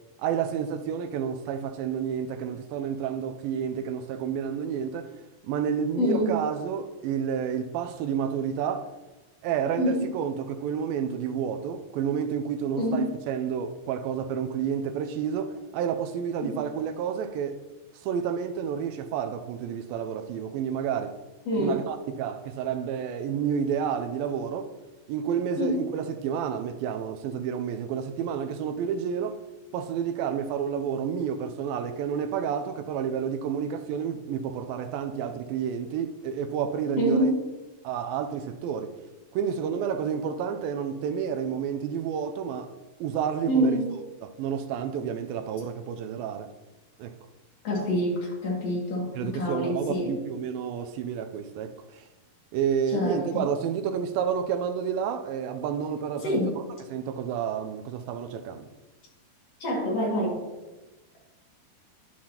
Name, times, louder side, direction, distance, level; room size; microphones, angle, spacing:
voice 1, 0.2-5.1 5.4-8.9 9.4-17.6 18.0-21.2 21.6-24.7 25.1-29.4 29.7-37.3 37.8-38.9 39.3-42.7 43.0-43.8 44.2-46.5 47.0-47.1 49.2-52.1 52.5-56.4 56.9-58.7, right 7 dB, 80° right, 2.2 m, -30 dB
voice 2, 6.0-6.4 9.8-10.0 12.8-13.0 16.4-16.6 21.5-21.9 25.6-25.8 37.0-37.3 43.5-43.9 47.6-50.1 52.9-53.5 56.2-56.6 59.6-60.4, equal, 45° left, 2.9 m, -26 dB
10.5 x 7.7 x 2.9 m
omnidirectional pair, 4.4 m